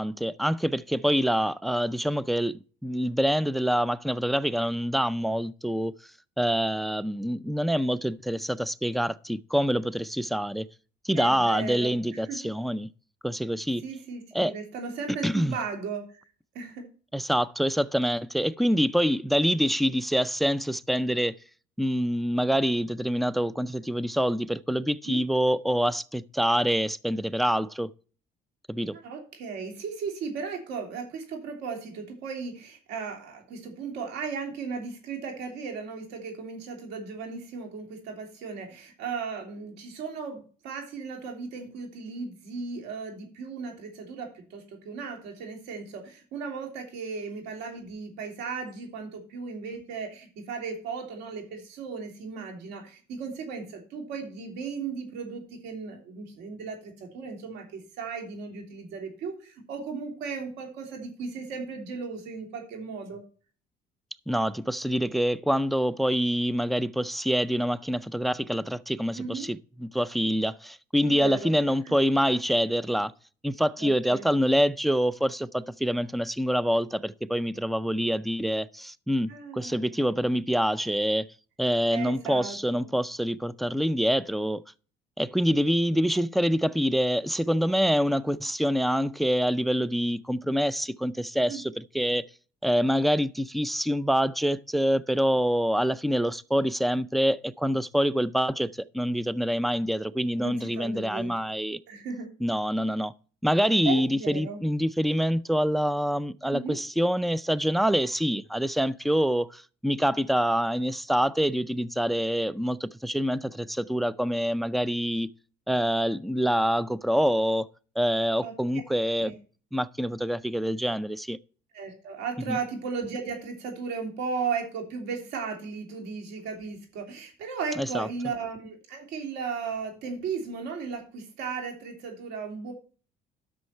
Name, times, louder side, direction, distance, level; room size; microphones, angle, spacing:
voice 1, 0.0-2.5 2.8-5.9 6.4-10.7 11.0-12.9 13.2-13.8 14.3-14.5 15.2-15.5 17.1-21.3 21.8-27.9 28.7-28.9 64.3-73.1 73.4-81.3 81.6-84.6 85.2-92.2 92.6-101.8 102.4-103.1 103.4-115.3 115.7-117.7 118.0-119.3 119.7-121.4 122.5-122.6 127.8-128.1, equal, ahead, 0.4 m, -26 dB
voice 2, 11.1-11.9 12.3-12.4 13.8-16.2 16.5-16.8 25.0-25.2 28.9-63.2 69.1-69.5 71.0-71.5 73.8-74.3 79.3-80.0 81.9-82.9 91.5-91.6 100.4-101.3 101.9-102.3 103.8-104.6 106.5-106.8 118.4-118.5 119.2-119.4 121.7-132.7, right 5 dB, 90° right, 3.2 m, -36 dB
11.5 x 6.4 x 4.4 m
cardioid pair, 110°, 17 cm